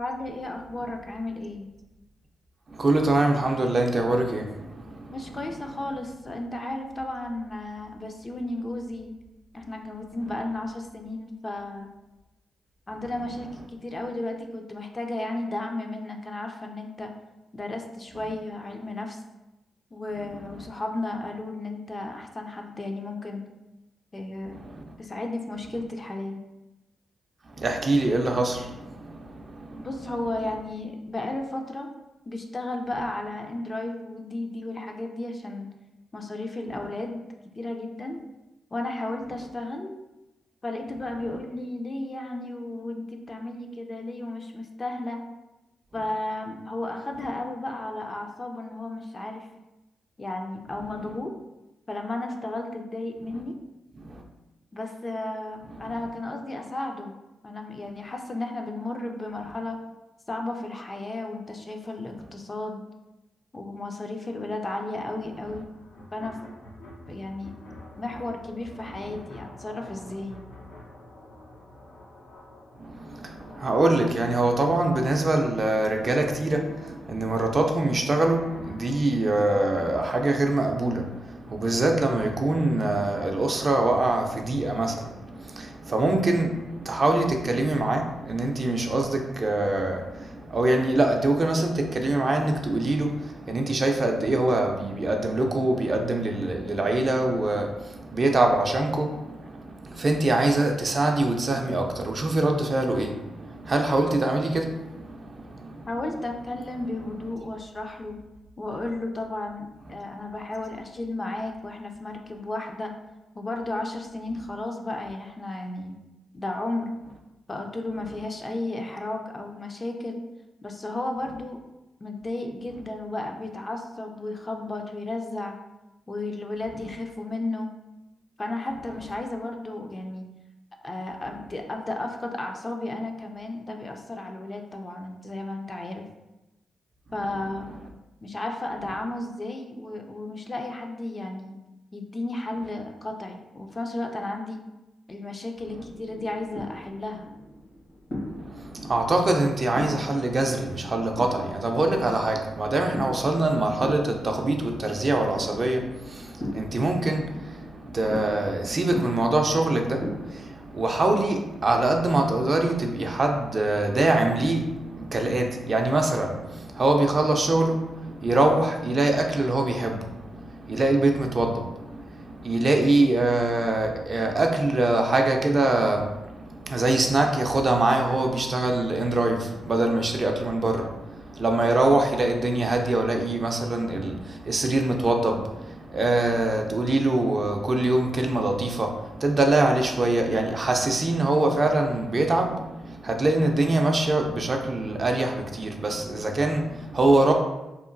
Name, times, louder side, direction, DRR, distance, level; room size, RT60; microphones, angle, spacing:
voice 1, 0.0-1.7 5.1-9.1 9.5-11.9 12.9-13.5 13.8-17.1 17.5-19.2 19.9-23.4 24.1-24.6 25.0-26.4 29.8-31.9 32.3-35.7 36.1-37.2 37.6-38.2 38.7-39.9 40.6-45.2 45.9-49.5 50.2-51.4 51.9-53.6 54.7-57.2 57.4-59.8 60.3-62.8 63.5-65.6 66.1-66.4 67.1-67.5 68.0-70.4 105.9-108.2 108.6-112.9 113.4-115.9 116.3-116.9 117.5-120.2 120.6-121.6 122.0-125.5 126.1-127.7 128.4-130.3 130.8-136.1 137.1-137.7 138.2-141.6 141.9-144.6 145.1-147.3, left 2 dB, 35° left, 3 dB, 0.4 m, -33 dB
voice 2, 2.7-5.4 24.5-24.8 27.5-29.9 54.0-54.2 69.1-69.2 72.8-105.9 148.2-197.3, right 2 dB, 45° right, 3 dB, 0.4 m, -24 dB
sound 1, 65.4-78.9, equal, 85° left, 0.5 m, -46 dB
sound 2, 145.8-160.4, left 1 dB, 65° left, 1.0 m, -39 dB
2.8 x 2.2 x 2.5 m, 0.99 s
supercardioid pair, 55°, 0 cm